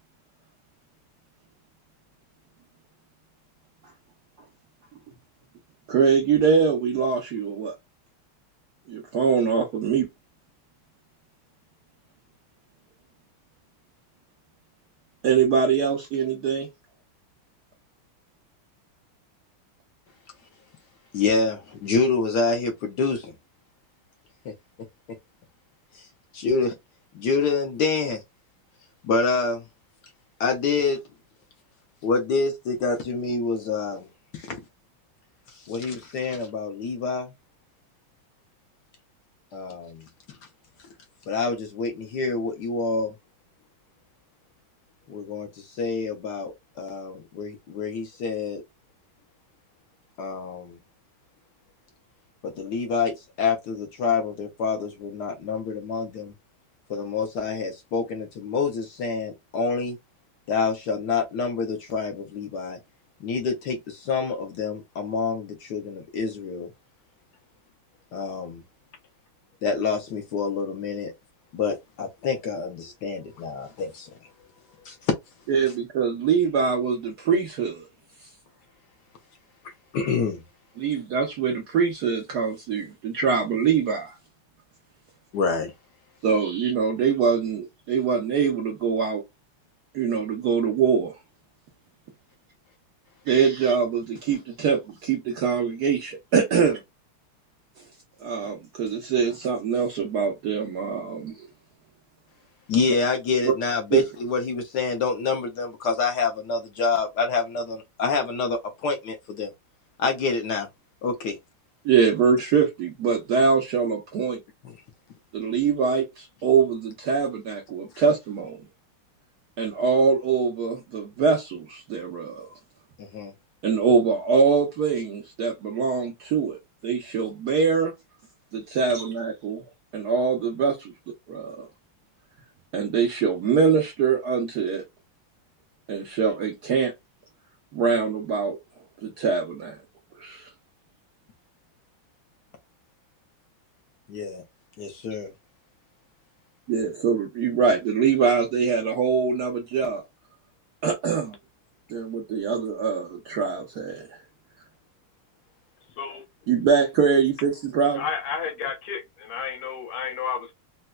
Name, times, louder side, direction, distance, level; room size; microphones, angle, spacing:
voice 1, 5.9-7.8 8.9-10.1 15.2-16.7 75.5-77.9 80.8-84.2 86.2-89.2 89.9-91.1 93.3-96.8 98.2-101.4 103.4-103.5 103.9-104.1 111.8-114.4 115.3-118.6 119.6-122.5 123.6-127.9 128.5-129.6 129.9-130.9 131.3-131.7 132.7-134.8 135.9-136.9 137.7-138.6 139.0-139.8 140.2-140.5 146.7-150.0 150.8-151.4 151.9-154.2 156.5-158.0, right 6 dB, 75° right, 0.9 m, -23 dB
voice 2, 21.1-23.3 24.4-24.5 26.3-26.7 27.1-28.2 29.0-29.6 30.4-31.0 32.0-34.1 34.3-34.6 35.7-37.3 39.5-40.0 41.3-43.1 45.1-48.6 50.2-50.8 52.4-56.3 56.9-60.0 60.5-62.8 63.2-66.7 68.1-68.6 69.6-71.1 71.5-74.1 74.8-74.9 79.9-80.4 85.3-85.7 102.7-109.5 110.0-110.7 111.0-111.4 123.0-123.3 144.1-144.4 144.8-145.3, left 4 dB, 70° left, 1.0 m, -27 dB
voice 3, 158.0-160.5, left 7 dB, 90° left, 1.7 m, -31 dB
4.1 x 2.2 x 2.2 m
omnidirectional pair, 2.3 m